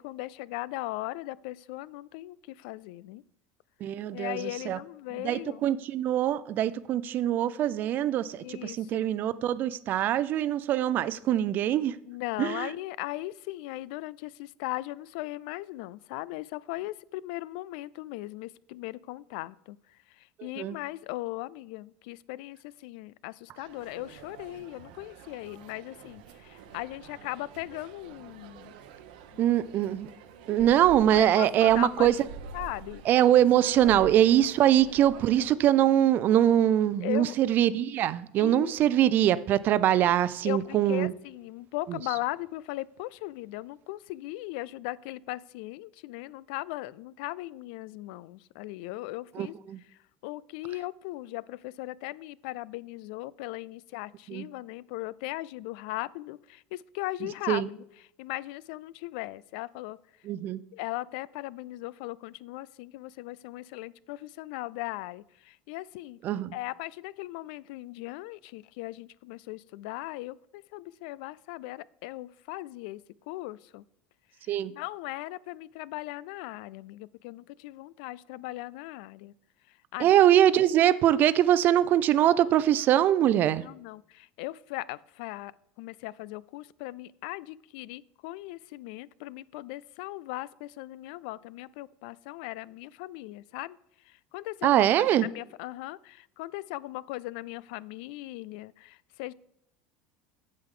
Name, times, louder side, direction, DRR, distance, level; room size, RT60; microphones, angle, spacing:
voice 1, 0.0-3.2 4.1-5.6 8.4-9.1 12.1-19.8 20.4-28.7 29.3-29.5 30.5-30.7 31.1-32.3 32.5-33.0 33.8-34.1 37.0-37.3 38.4-39.0 40.5-49.5 50.2-57.8 58.2-60.0 60.7-66.2 66.5-73.0 73.3-73.8 74.7-79.3 79.9-80.3 82.1-82.6 83.6-85.5 85.8-93.8 94.3-99.3, left 18 dB, 75° left, 21 dB, 0.3 m, -38 dB
voice 2, 3.8-4.8 5.2-12.0 12.4-12.7 20.6-20.8 29.4-30.1 30.5-32.2 33.1-41.1 41.9-42.0 49.3-49.8 54.3-54.5 57.5-57.7 60.2-60.6 66.2-66.5 74.5-74.7 80.0-83.6 94.6-95.3, right 11 dB, 45° right, 16 dB, 0.5 m, -23 dB
sound 1, 23.5-35.5, right 6 dB, 85° right, 0.9 m, -47 dB
8.8 x 7.7 x 3.7 m, 0.77 s
supercardioid pair, 125°, 5 cm